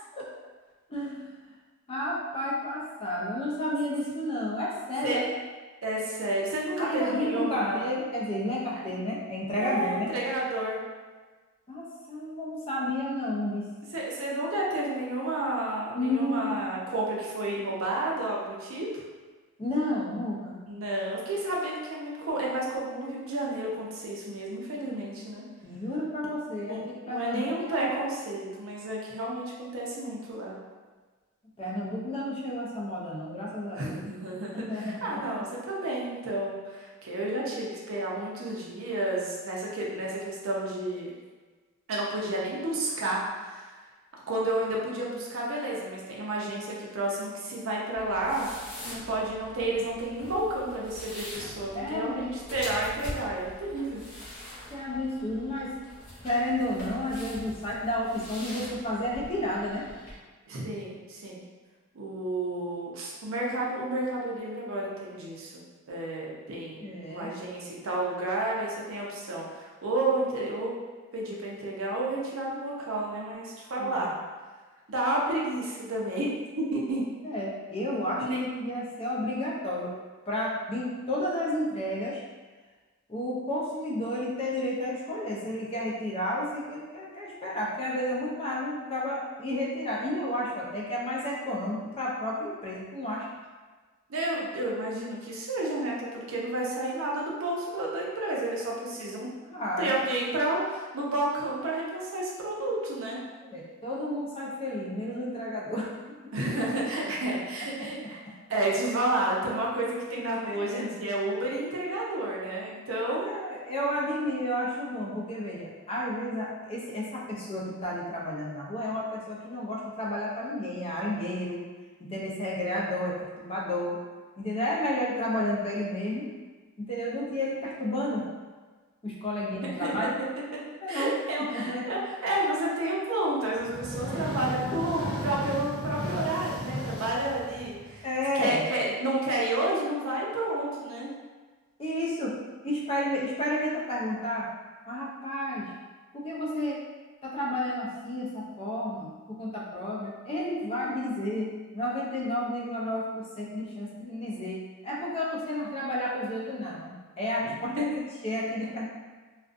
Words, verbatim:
Rapaz, passada. Eu não sabia disso, não. É sério? É sério. Você nunca Aí teve eu que vim ir com num carteiro, quer dizer, não é carteiro, né? É entregador, é, né? entregador? Nossa, eu não sabia, não, vice. Você nunca teve nenhuma, Hum, nenhuma compra que foi roubada, algo do tipo? não, nunca. Não, eu fiquei sabendo que é, muito, co- é mais comum no Rio de Janeiro acontecer isso mesmo, infelizmente, né? Juro pra você, Não, aqui em não é nenhum Pernambuco, preconceito, mas é que realmente acontece muito lá. Pernambuco ainda não chegou essa moda, não, graças a Deus. Ah, não, você também, então. Porque eu já tive que esperar muitos dias nessa, que- nessa questão de eu não podia nem buscar. Quando eu ainda podia buscar, beleza, mas tem uma agência aqui próxima que se vai pra lá, não pode, não ter, eles não têm nem balcão pra receber a pessoa, tem que É, realmente esperar e pegar. É terrível. que é absurdo, mas querendo ou não, às vezes o site dá a opção de você fazer a retirada, né? Sim, sim. O, o mercado, o Mercado Livre agora tem disso. É, tem uma É. agência em tal lugar, aí você tem a opção. Ou, entre- ou pedir para entregar ou retirar do local, né? Mas te falar, dá uma preguiça também. É, eu acho que Nem. devia ser obrigatório para em todas as entregas o consumidor ele ter direito a escolher se ele quer retirar ou se ele quer, quer esperar, porque às vezes é muito mais rápido acaba e retirar. E eu acho até que é mais econômico para a própria empresa, tu não acha? Eu, eu imagino que seja, né? Até porque não vai sair nada do bolso da da empresa. Eles só precisam ter Claro, alguém pra, no balcão para repassar esse produto, né? é, todo mundo sai feliz, menos o entregador. É, te falar, tem uma coisa que tem na rua hoje em dia, é Uber e entregador, né? Então, Eu admiro, eu acho bom, porque veja, às vezes a- esse- essa pessoa que está ali trabalhando na rua é uma pessoa que não gosta de trabalhar para ninguém, é arengueiro, entendeu? Esse é regreador, é perturbador, entendeu? É melhor ele trabalhando para ele mesmo, entendeu? Do que ele perturbando os coleguinhas de trabalho. Não é não? eu, é, você tem um ponto. As pessoas trabalham com o próprio, próprio horário, né? Trabalha ali. Quer, É, quer, não quer ir hoje? Não vai, pronto, né? isso. Experimenta, experimenta perguntar, mas rapaz, por que você está trabalhando assim, dessa forma, por conta própria? Ele vai dizer, noventa e nove vírgula nove por cento de chance de lhe dizer, é porque eu não sei mais trabalhar para os outros, não. É a resposta que chega aqui.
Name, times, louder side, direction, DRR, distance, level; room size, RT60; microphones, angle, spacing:
voice 1, 0.9-1.5 1.9-5.3 6.8-10.1 11.7-13.7 15.9-16.5 19.6-20.6 25.6-27.9 31.6-34.0 34.5-35.2 51.7-52.3 54.7-55.7 56.2-59.8 66.8-67.3 73.8-74.0 75.3-75.4 77.2-79.9 80.3-82.2 83.1-93.3 99.5-99.9 103.4-105.9 110.4-110.9 113.0-121.6 122.0-124.0 124.4-126.3 126.8-128.2 129.0-130.1 130.8-131.1 131.5-131.9 134.7-135.0 138.0-138.6 141.8-142.3 142.6-144.5 144.9-145.7 146.1-146.8 147.2-154.6 154.8-157.7 158.2-158.8, left 1 dB, 25° left, -4 dB, 0.4 m, -31 dB
voice 2, 5.8-7.9 9.5-10.8 13.9-19.0 20.7-25.5 26.6-30.5 33.7-41.1 41.9-43.7 44.3-48.5 48.8-54.0 60.5-61.4 61.9-65.6 65.9-70.7 71.1-74.2 74.9-77.1 78.2-78.4 94.1-99.3 99.8-103.2 106.3-108.2 108.5-113.3 129.6-130.1 130.5-130.6 130.9-138.1 138.3-141.1 157.8-157.9, right 1 dB, 75° right, -3 dB, 0.6 m, -31 dB
sound 1, 47.9-60.1, left 1 dB, 45° left, 0.8 m, -43 dB
sound 2, 133.6-138.1, left 1 dB, 25° right, 0.5 m, -35 dB
2.4 x 2.3 x 2.4 m, 1.3 s
head